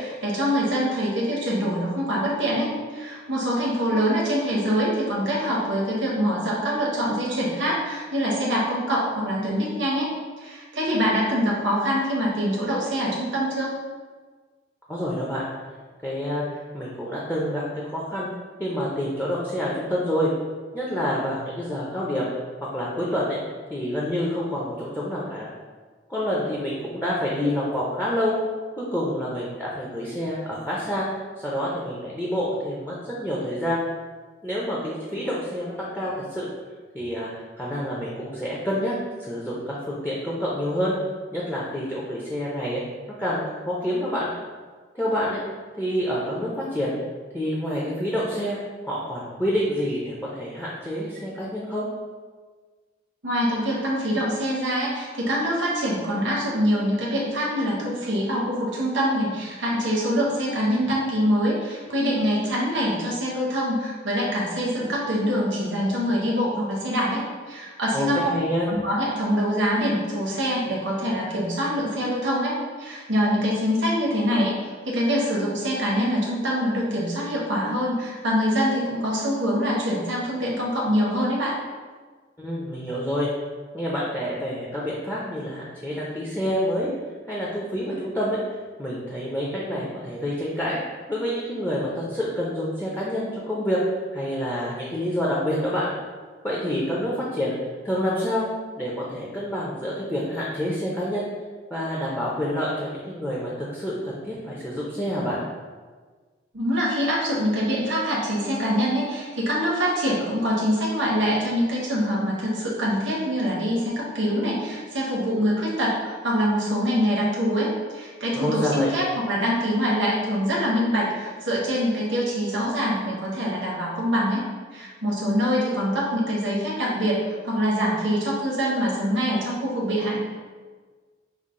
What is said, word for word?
để cho người dân thấy cái việc chuyển đổi nó không quá bất tiện ấy. Một số thành phố lớn ở trên thế giới thì còn kết hợp với cái việc mở rộng các lựa chọn di chuyển khác như là xe đạp công cộng hoặc là tuyến buýt nhanh ấy. Thế thì bạn đã từng gặp khó khăn khi mà tìm chỗ đậu xe ở trung tâm chưa? Có rồi đó bạn. Cái, a, mình cũng đã từng gặp cái khó khăn khi mà tìm chỗ đậu xe ở trung tâm rồi, nhất là vào những cái giờ cao điểm hoặc là cuối tuần ấy, thì gần như không còn một chỗ trống nào cả. Có lần thì mình cũng đã phải đi lòng vòng khá lâu, cuối cùng là mình đã phải gửi xe ở khá xa, sau đó thì mình lại đi bộ thì mất rất nhiều thời gian. Nếu mà cái phí đậu xe nó tăng cao thật sự thì, à, khả năng là mình cũng sẽ cân nhắc sử dụng các phương tiện công cộng nhiều hơn, nhất là khi chỗ gửi xe này ấy, nó càng khó kiếm đó bạn. Theo bạn ấy, thì ở các nước phát triển thì ngoài cái phí đậu xe, họ còn quy định gì để có thể hạn chế xe cá nhân không? Ngoài cái việc tăng phí đậu xe ra ấy, thì các nước phát triển còn áp dụng nhiều những cái biện pháp như là thu phí vào khu vực trung tâm này, hạn chế số lượng xe cá nhân đăng ký mới, quy định ngày chẵn lẻ cho xe lưu thông, với lại cả xây dựng các tuyến đường chỉ dành cho người đi bộ hoặc là xe đạp ấy. Ở Ồ, cách Singapore hay còn nha. có hệ thống đấu giá biển số xe để có thể là kiểm soát lượng xe lưu thông ấy. Nhờ những cái chính sách như thế này ấy, thì cái việc sử dụng xe cá nhân ở trung tâm nó được kiểm soát hiệu quả hơn, và người dân thì cũng có xu hướng là chuyển sang phương tiện công cộng nhiều hơn đấy bạn. Ừm, mình hiểu rồi. Nghe bạn kể về các biện pháp như là hạn chế đăng ký xe mới hay là thu phí vào trung tâm ấy, mình thấy mấy cách này có thể gây tranh cãi đối với những cái người mà thật sự cần dùng xe cá nhân cho công việc hay là những cái lý do đặc biệt đó bạn. Vậy thì các nước phát triển thường làm sao để có thể cân bằng giữa cái việc hạn chế xe cá nhân và đảm bảo quyền lợi cho những cái người mà thực sự cần thiết phải sử dụng xe hả bạn? Đúng là khi áp dụng những cái biện pháp hạn chế xe cá nhân ấy, thì các nước phát triển cũng có chính sách ngoại lệ cho những cái trường hợp mà thật sự cần thiết như là đi xe cấp cứu này, xe phục vụ người khuyết tật hoặc là một số ngành nghề đặc thù ấy. Cái thủ Ồ, tục ra xin vậy. phép hoặc là đăng ký ngoại lệ thường rất là minh bạch, dựa trên những cái tiêu chí rõ ràng để có thể là đảm bảo công bằng ấy. Một số nơi thì còn cấp những cái giấy phép đặc biệt hoặc là giảm phí cho cư dân mà sống ngay ở trong khu vực bị hạn.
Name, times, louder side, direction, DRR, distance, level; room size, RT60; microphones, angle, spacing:
voice 1, 0.0-10.1 10.4-13.7 53.2-68.3 68.7-74.6 74.8-81.6 106.5-124.4 124.7-130.2, equal, 85° right, -4 dB, 1.0 m, -24 dB
voice 2, 14.9-15.4 16.0-18.3 18.6-20.3 20.7-22.3 22.6-23.4 23.7-25.5 26.1-28.4 28.8-31.0 31.4-33.8 34.4-36.5 36.9-41.0 41.3-42.8 43.2-44.3 44.9-45.4 45.8-47.0 47.3-48.6 48.8-51.9 67.9-68.7 82.4-83.3 83.7-86.9 87.3-88.4 88.8-90.8 91.1-95.9 96.4-97.6 97.8-98.5 98.8-101.3 101.7-105.4 118.4-118.9, equal, 10° left, -6 dB, 0.5 m, -27 dB
5.5 x 2.1 x 3.7 m, 1.4 s
head